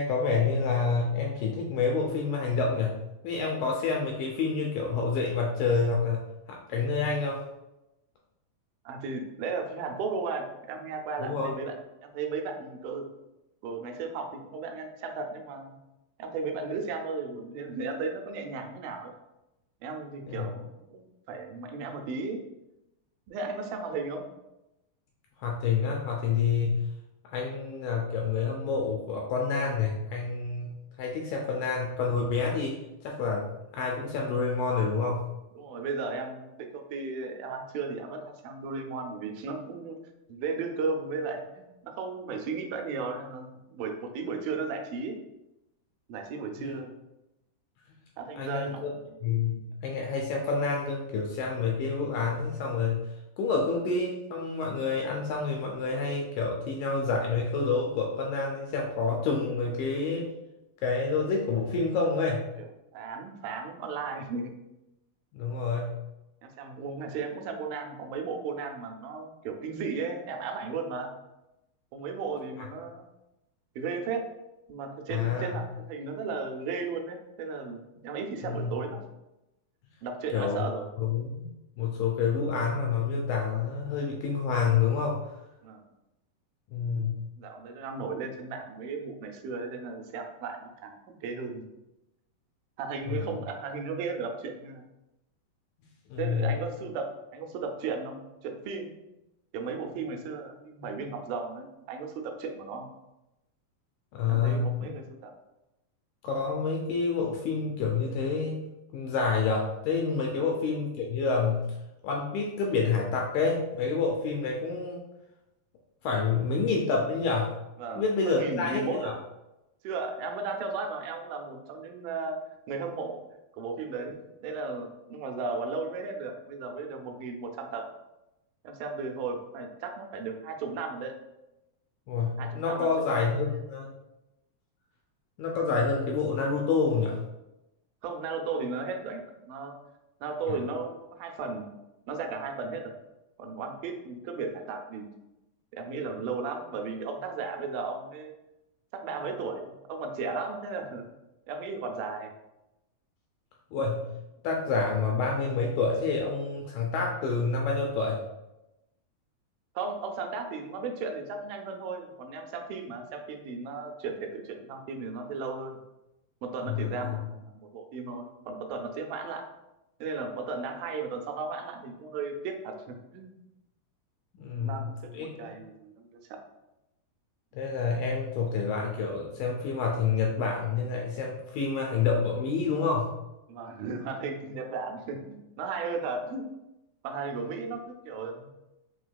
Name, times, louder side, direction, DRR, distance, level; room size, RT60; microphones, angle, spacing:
voice 1, 0.0-3.0 3.2-6.2 6.5-7.4 11.2-11.5 20.3-20.5 25.4-26.8 27.3-30.7 31.0-32.8 33.0-33.5 33.7-35.2 46.6-46.8 48.3-48.9 49.2-53.0 53.4-60.3 60.8-62.4 65.3-66.0 72.6-72.7 75.1-75.6 78.4-78.8 80.3-80.7 81.0-81.5 81.8-85.2 86.7-87.2 93.1-93.4 96.1-96.5 104.1-104.9 106.2-108.6 108.9-111.7 112.0-115.0 116.0-117.5 118.0-119.1 132.1-133.9 135.4-137.2 140.5-140.6 153.7-154.1 154.4-158.2 166.7-167.2 174.4-175.3 177.5-183.1, left 5 dB, 80° left, 0 dB, 2.0 m, -28 dB
voice 2, 8.9-11.7 12.0-13.1 13.6-15.8 16.2-19.1 19.8-22.4 23.3-24.2 35.6-40.0 40.3-45.2 46.1-47.0 48.2-49.0 62.6-62.7 62.9-64.5 66.4-71.1 71.9-73.1 73.8-74.3 74.7-79.0 80.0-80.9 85.6-85.9 87.4-91.6 92.8-94.8 96.2-99.0 99.5-102.9 104.3-105.3 110.3-110.5 117.8-119.1 119.8-122.4 122.7-123.2 123.5-127.9 128.6-131.1 132.4-133.6 138.0-139.7 140.2-141.7 142.1-142.9 143.4-145.1 145.7-148.3 148.9-151.1 151.5-152.3 159.8-165.8 166.4-169.4 170.0-173.4 174.5-176.4 183.5-186.5 187.0-188.5, right 4 dB, 80° right, 4 dB, 2.2 m, -35 dB
5.5 x 3.1 x 2.2 m, 0.94 s
omnidirectional pair, 4.3 m